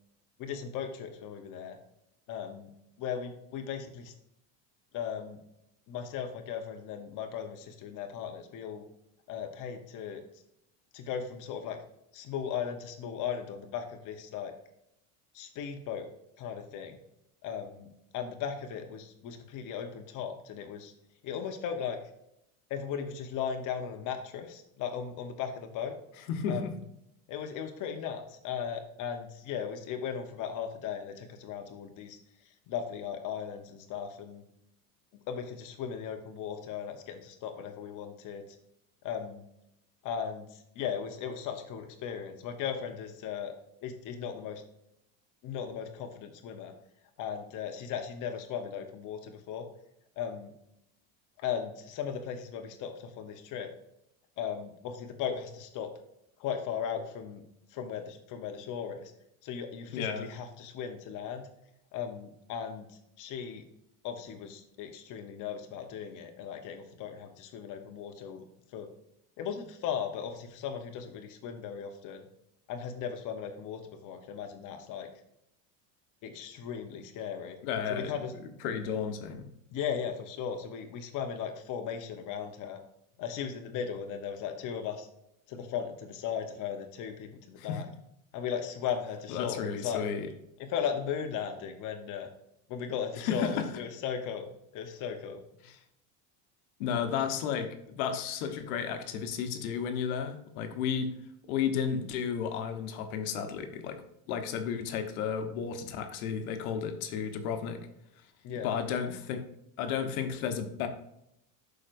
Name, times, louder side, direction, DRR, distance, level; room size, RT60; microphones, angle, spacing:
voice 1, 0.4-1.8 2.3-2.7 3.0-4.1 4.9-5.4 5.9-8.8 9.3-10.2 10.9-11.8 12.1-14.5 15.3-16.1 16.4-17.0 17.4-17.9 18.1-20.9 21.2-22.0 22.7-26.0 26.5-26.6 27.3-34.4 35.1-38.5 39.0-39.4 40.0-43.5 43.8-44.6 45.4-46.7 47.2-49.7 50.2-50.5 51.4-53.7 54.4-55.9 56.4-57.4 57.7-59.1 59.4-61.5 61.9-63.6 64.0-68.9 69.4-72.3 72.7-75.1 76.2-77.6 77.9-78.3 79.7-82.8 83.2-85.1 85.5-87.9 88.3-90.1 90.6-92.3 92.7-95.4 108.4-108.7, left 7 dB, 50° left, 6 dB, 1.0 m, -37 dB
voice 2, 26.3-26.7 59.9-60.3 77.6-78.1 78.6-79.5 87.6-87.8 89.3-90.3 93.2-93.7 95.6-95.7 96.8-101.1 101.5-104.0 104.3-107.9 108.6-109.4 109.8-110.9, left 7 dB, 85° left, 7 dB, 1.2 m, -33 dB
11.5 x 4.4 x 2.6 m, 0.78 s
cardioid pair, 135°, 41 cm